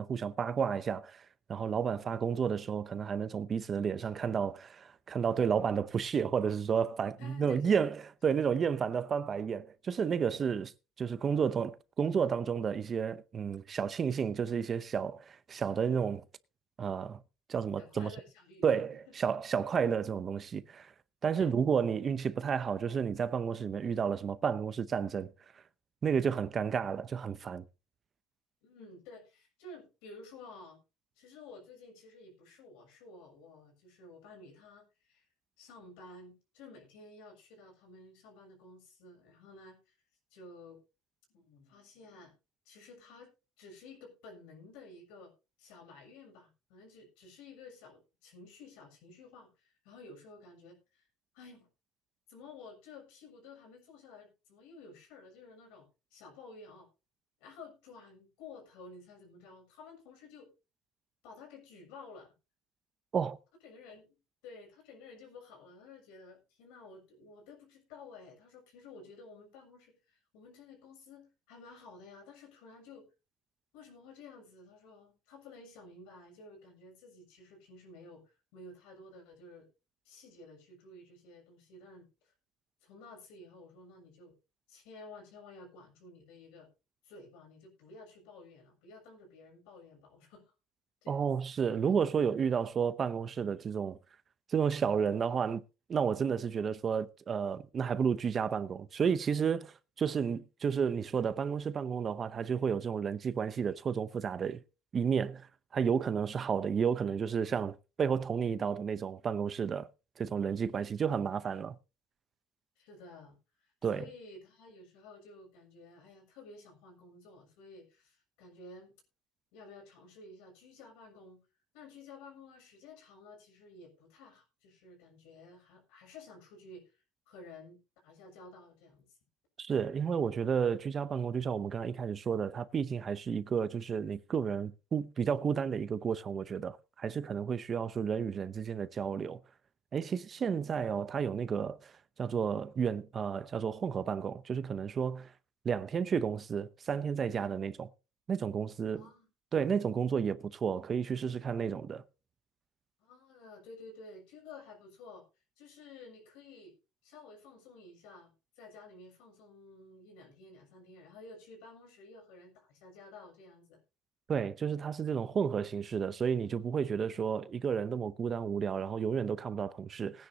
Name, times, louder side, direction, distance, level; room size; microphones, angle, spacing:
voice 1, 0.0-8.0 8.2-10.7 11.0-16.2 16.8-17.2 17.5-18.1 18.6-20.9 21.2-25.3 26.0-27.7 63.1-63.4 91.1-94.0 94.5-95.6 95.9-104.6 104.9-105.5 105.7-109.9 110.2-111.8 113.8-114.0 129.6-139.4 139.9-141.9 142.2-145.3 145.6-147.9 148.3-149.1 149.5-152.0 164.3-170.3, right 7 dB, 30° right, 0.7 m, -32 dB
voice 2, 7.2-7.9 17.8-18.6 21.3-21.5 28.6-30.8 31.1-35.3 35.6-40.0 40.3-40.8 41.3-42.3 42.6-43.3 43.6-45.3 45.6-51.1 51.3-51.7 52.3-56.9 57.4-60.5 61.2-62.3 63.6-64.1 64.4-73.1 73.7-79.7 80.0-82.3 82.8-84.3 84.7-86.7 87.0-90.5 91.0-91.3 111.2-111.5 112.8-118.9 119.5-121.4 121.7-129.2 148.9-149.3 153.0-155.2 155.6-156.8 157.0-163.8, left 3 dB, 85° left, 6.8 m, -53 dB
19.5 x 9.9 x 2.8 m
cardioid pair, 135°, 0 cm